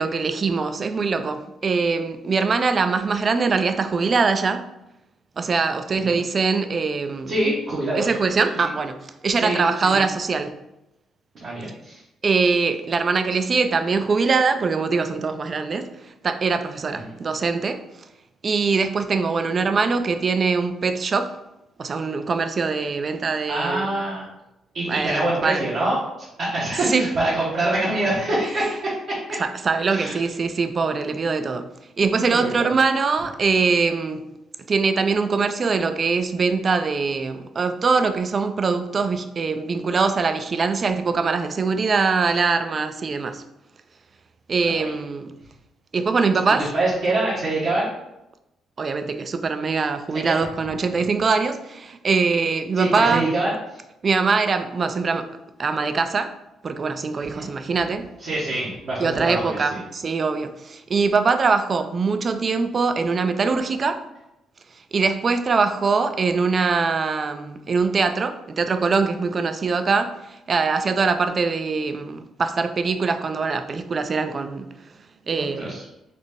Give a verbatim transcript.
lo que elegimos, es muy loco. Eh, mi hermana, la más, más grande, en realidad está jubilada ya. O sea, ustedes le dicen... Eh, sí, jubilada. ¿Esa es jubilación? Ah, bueno. Ella era sí, trabajadora sí. social. Ah, bien. Eh, la hermana que le sigue, también jubilada, porque motivos son todos más grandes, era profesora, docente. Y después tengo, bueno, un hermano que tiene un pet shop, o sea, un comercio de venta de... Ah, y, bueno, y te da buen vale. precio, ¿no? Sí. Para comprarme comida. ¿Sabe lo que sí? Sí, sí, pobre, le pido de todo. Y después el otro hermano eh, tiene también un comercio de lo que es venta de... Uh, todo lo que son productos eh, vinculados a la vigilancia, tipo cámaras de seguridad, alarmas y demás. Eh, y después, bueno, mi papá... ¿Tus padres qué eran? ¿A qué se dedicaban? Obviamente que súper mega jubilados sí. con ochenta y cinco años. Eh, mi sí, papá... ¿se dedicaban? Mi mamá era, bueno, siempre ama de casa. Porque, bueno, cinco hijos, imagínate. Sí, sí. Y otra trabajo, época, sí. sí, obvio. Y mi papá trabajó mucho tiempo en una metalúrgica y después trabajó en, una, en un teatro, el Teatro Colón, que es muy conocido acá. Eh, hacía toda la parte de pasar películas cuando bueno, las películas eran con... Eh,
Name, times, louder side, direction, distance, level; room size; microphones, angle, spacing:
voice 1, 0.0-4.6 5.4-7.3 8.0-10.6 12.2-15.9 16.2-17.8 18.4-21.4 21.8-23.9 24.9-25.6 26.9-27.1 29.4-31.7 32.0-34.2 34.7-43.4 44.5-45.3 45.9-46.7 48.8-53.2 54.0-55.3 55.6-56.3 56.6-58.1 59.0-64.0 64.9-74.7 75.3-75.8, right 4 dB, 40° right, 0.3 m, -22 dB
voice 2, 7.3-8.1 9.3-10.0 11.3-12.0 16.9-17.1 23.5-24.3 24.7-29.4 29.9-30.1 32.3-32.7 44.6-44.9 46.6-47.9 50.2-50.3 52.7-53.8 57.2-57.5 58.2-59.8 75.4-75.8, right 2 dB, 60° right, 1.0 m, -25 dB
4.0 x 2.1 x 3.4 m
cardioid pair, 90°, 0 cm